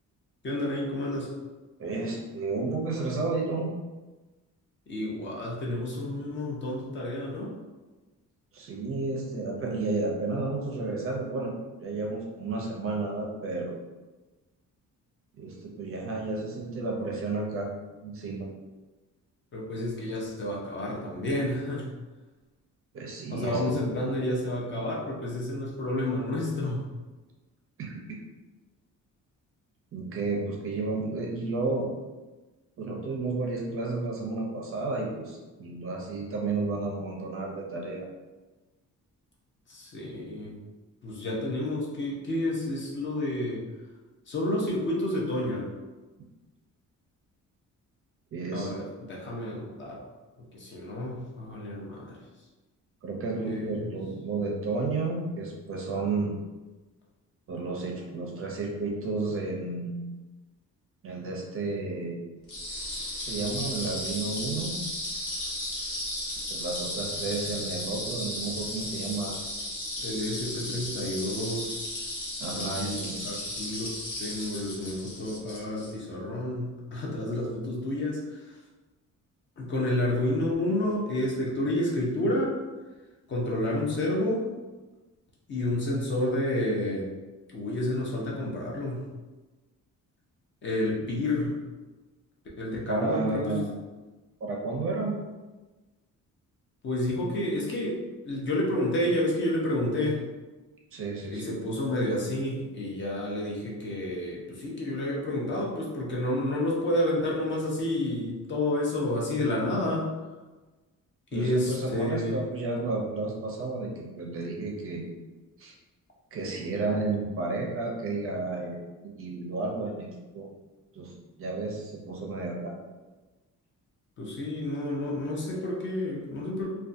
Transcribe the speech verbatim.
¿Qué onda, Nain? ¿Cómo andas? Este, un poco estresado y tú. Igual, tenemos un montón de tarea, ¿no? Sí, este, ape- y apenas vamos a regresar. Bueno, ya llevamos como una semana, ¿verdad? Pero, este, pues ya, ya se siente la presión acá encima. Pero pues es que ya se te va a acabar también. Pues O sí, sea, vamos eso, entrando y ya se va a acabar, pero pues ese no es problema nuestro. que pues que llevamos, eh, y luego, pues no tuvimos varias clases la semana pasada y pues, y pues así también nos van a amontonar de tarea. Sí, pues ya tenemos, ¿qué, qué es? Es lo de... Son los circuitos de Toña. A Es, ver, déjame anotar, porque si no, va a valer madres. creo que es lo, lo, lo- Es... lo de Toño, que es, pues son pues, los, cir- los tres circuitos en el de este. Se llama el Arduino uno, pues las otras tres en el otro, no me acuerdo cómo se llama. El S P dos. Ajá, y, Aquí, aquí lo tengo, me justo apagar el pizarrón atrás de las fotos tuyas. Con el Arduino uno es lectura y escritura, controlar un servo y un sensor de... Uy, ese nos falta comprarlo. El P I R, el de carga, creo que es... para, ¿para cuándo era? Pues dijo que... Es que yo le pregunté, ya ves que yo le pregunté. Sí, sí, Y se sí. puso medio así y ya le dije que, pues sí, que yo le había preguntado, pues porque no, no nos puede aventar nomás así todo eso así de la nada. Y Pues siempre se molesta, este, pues ya la, la vez pasada de que pues, le dije que, que si era en pareja, que diga eh, individual o en equipo. Pues ya ves, se puso medio acá. pues sí, no, no, no sé por qué, no sé por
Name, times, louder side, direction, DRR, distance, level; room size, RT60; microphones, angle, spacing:
voice 1, 0.4-1.3 4.9-7.5 19.5-21.9 23.3-26.9 39.7-40.6 41.0-43.6 44.3-45.7 48.5-50.0 50.5-52.1 53.5-53.9 70.0-72.1 72.5-78.4 79.6-82.6 83.3-84.5 85.5-87.1 87.5-89.1 90.6-91.6 92.6-93.6 96.8-98.0 98.2-100.2 101.3-110.1 111.3-112.4 124.2-126.7, left 1 dB, 35° left, -3 dB, 0.5 m, -30 dB
voice 2, 1.8-3.7 8.5-11.5 11.8-13.8 15.4-17.7 18.0-18.5 22.9-23.9 27.8-28.2 29.9-31.9 32.8-38.1 48.3-48.7 53.0-56.3 57.5-60.1 61.0-62.2 63.2-64.8 66.5-69.4 72.4-73.4 91.0-91.1 92.9-93.7 94.4-95.2 100.9-101.5 111.3-115.1 115.6-115.7 116.3-118.8 119.0-120.1 120.3-120.5 120.9-121.1 121.4-122.7, right 3 dB, 45° right, -1 dB, 0.4 m, -32 dB
sound 1, 62.5-75.9, left 1 dB, 70° left, 1.0 m, -35 dB
2.6 x 2.2 x 2.4 m, 1.2 s
cardioid pair, 160°, 32 cm